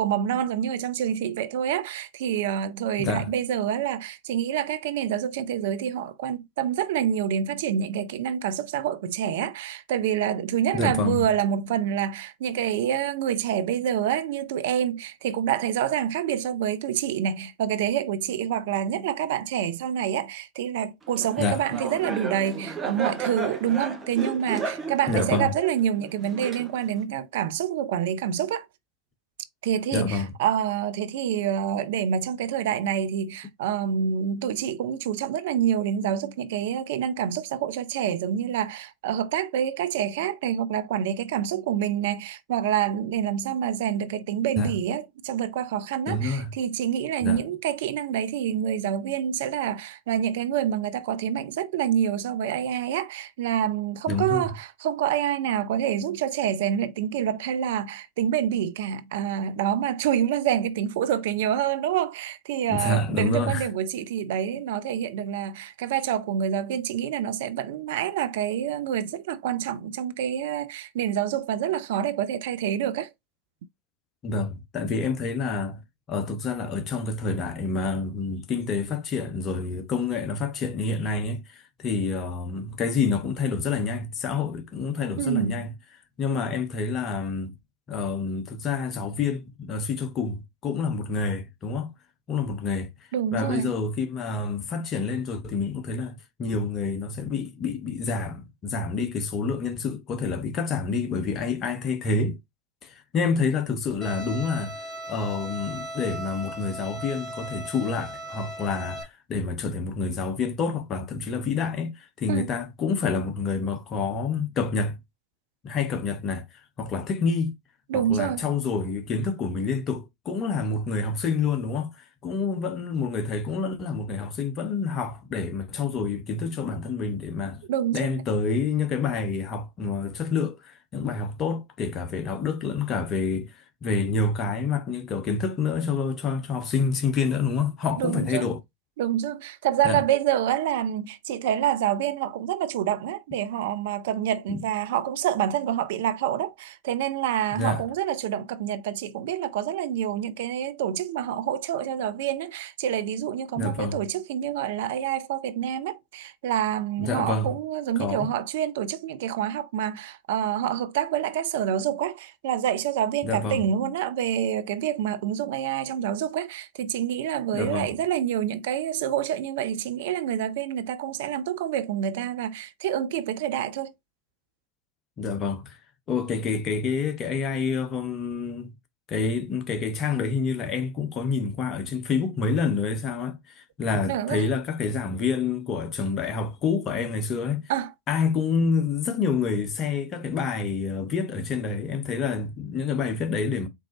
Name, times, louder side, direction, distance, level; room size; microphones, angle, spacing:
voice 1, 0.0-28.7 29.6-73.1 85.2-85.7 93.1-93.7 112.3-112.5 117.9-118.4 127.7-128.2 138.0-138.5 139.0-173.9 184.1-184.4 187.7-187.9, right 10 dB, 65° right, 0.5 m, -27 dB
voice 2, 3.0-3.3 10.7-11.3 21.4-21.6 25.1-25.5 29.9-30.3 44.6-44.7 46.1-46.5 47.2-47.4 54.1-54.5 62.7-63.7 74.2-75.8 76.1-85.7 86.2-87.5 87.9-91.9 92.3-92.9 93.3-102.4 102.8-104.8 105.1-115.0 115.6-116.5 116.8-117.5 117.9-127.6 127.9-138.6 139.8-140.0 144.5-144.6 147.5-147.8 153.6-154.0 157.0-157.6 158.0-158.3 163.2-163.6 167.5-167.9 175.2-175.8 176.1-178.7 179.1-187.7 188.1-193.7, left 4 dB, 40° left, 1.2 m, -28 dB
Laughter, 21.2-27.0, right 5 dB, 25° right, 1.4 m, -34 dB
Bowed string instrument, 104.0-109.0, right 1 dB, 10° right, 2.6 m, -38 dB
4.6 x 3.8 x 2.7 m
figure-of-eight pair, 80°, 0 cm